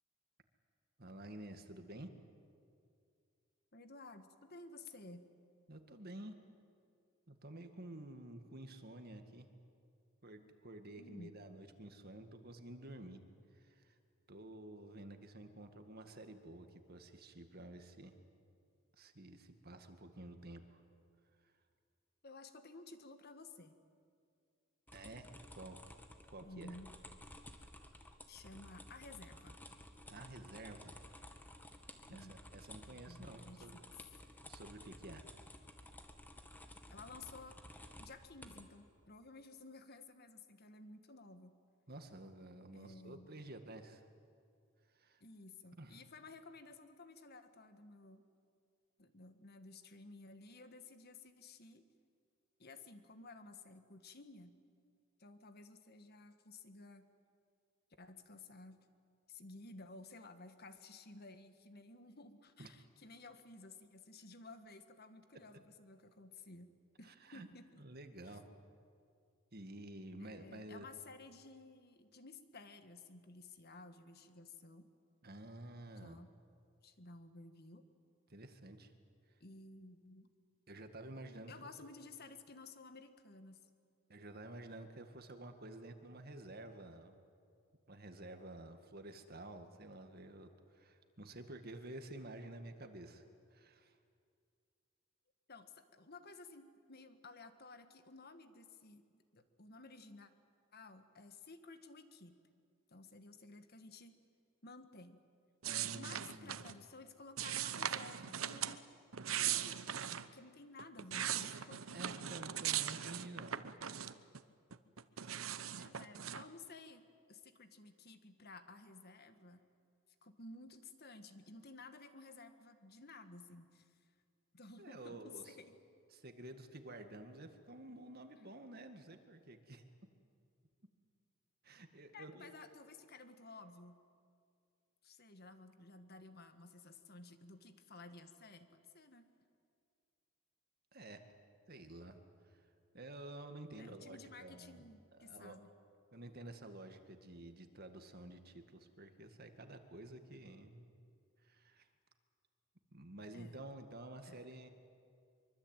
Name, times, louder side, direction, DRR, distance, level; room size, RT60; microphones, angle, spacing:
voice 1, 1.0-2.1 5.7-6.4 7.3-9.5 10.2-13.2 13.5-14.0 14.3-18.2 19.0-20.8 21.4-21.5 24.9-25.8 26.3-26.8 30.1-30.9 32.1-33.8 34.4-35.2 41.9-44.0 44.9-45.2 45.8-46.0 62.6-62.7 67.0-67.5 67.8-68.4 69.5-70.8 75.2-76.2 78.3-78.9 80.7-81.9 84.1-87.2 87.9-93.3 93.5-94.0 105.6-106.6 111.9-113.6 124.8-125.6 126.1-129.8 131.6-132.6 140.9-141.2 141.7-142.2 142.4-142.7 142.9-144.8 145.2-145.6 146.1-150.9 151.4-151.9 152.9-154.7, right 1 dB, 50° right, 7 dB, 2.0 m, -51 dB
voice 2, 3.7-5.2 11.0-11.3 22.2-23.7 26.4-26.9 28.3-29.6 32.1-32.3 32.9-33.8 36.9-37.6 38.0-41.5 42.7-43.3 45.2-48.2 49.0-51.9 52.6-54.6 55.2-57.0 58.0-58.8 59.3-66.7 67.0-67.8 68.2-68.4 70.2-74.9 76.0-76.3 76.8-77.8 79.4-80.3 81.5-83.6 95.5-99.0 99.3-100.3 100.7-102.4 102.9-104.1 104.6-105.2 105.9-108.8 109.4-112.0 115.2-115.4 115.7-117.0 117.3-119.6 120.2-123.9 124.5-125.7 132.1-134.0 135.0-139.3 143.7-145.7 153.3-153.6 154.3-154.5, left 3 dB, 50° left, 9 dB, 1.7 m, -55 dB
sound 1, 24.9-38.7, left 1 dB, 10° left, 1.9 m, -55 dB
sound 2, 105.6-106.8 107.4-108.8 109.1-110.3 110.8-114.4 114.7-116.4, right 10 dB, 80° right, 1.0 m, -39 dB
24.0 x 24.0 x 9.1 m, 2.3 s
head